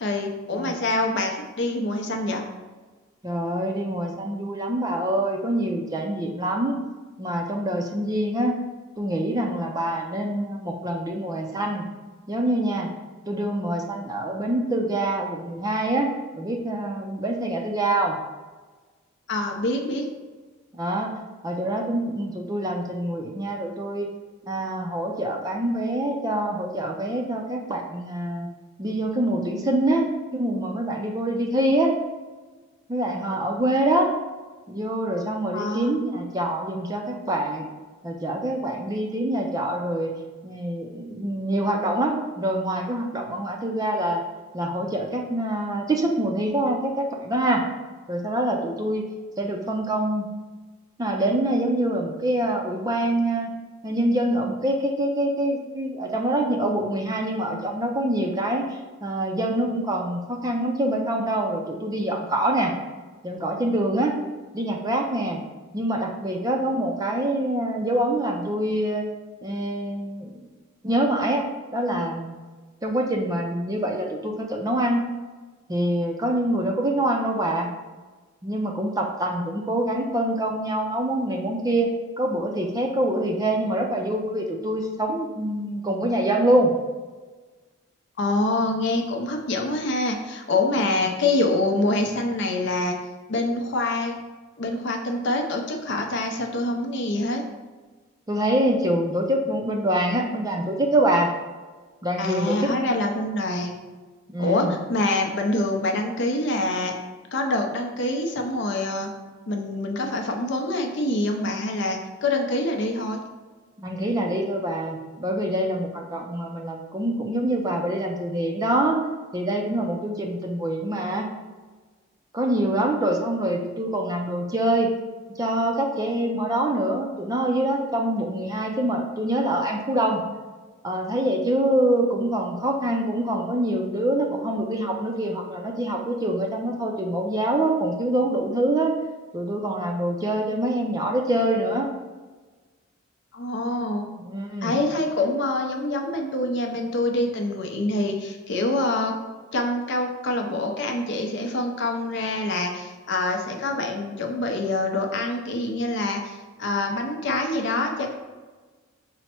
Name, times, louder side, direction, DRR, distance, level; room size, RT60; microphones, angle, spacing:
voice 1, 0.0-2.4 19.3-20.0 35.5-36.0 88.2-92.9 93.3-94.2 94.6-97.4 102.2-103.8 104.4-106.9 107.3-109.1 109.5-113.2 143.3-144.1 144.6-149.1 149.5-158.1, left 2 dB, 55° left, 3 dB, 0.5 m, -25 dB
voice 2, 3.2-6.8 7.2-8.5 9.0-11.8 12.3-12.9 13.3-18.1 20.7-21.1 21.4-24.1 24.5-28.5 28.8-30.0 30.3-31.9 32.9-34.1 34.7-37.7 38.0-40.1 40.4-44.2 44.5-47.6 48.1-49.0 49.4-50.3 51.0-53.5 53.8-62.7 63.2-64.1 64.5-65.4 65.7-69.0 69.4-70.4 70.8-71.4 71.7-72.4 72.8-75.0 75.7-77.7 78.4-81.9 82.2-86.7 90.9-91.0 98.3-101.3 102.0-102.7 104.3-104.7 113.8-119.0 119.3-121.3 122.3-124.9 125.4-130.2 130.8-138.9 139.3-141.9 144.2-144.7, right 1 dB, 15° right, 2 dB, 0.4 m, -25 dB
5.5 x 2.1 x 4.2 m, 1.3 s
head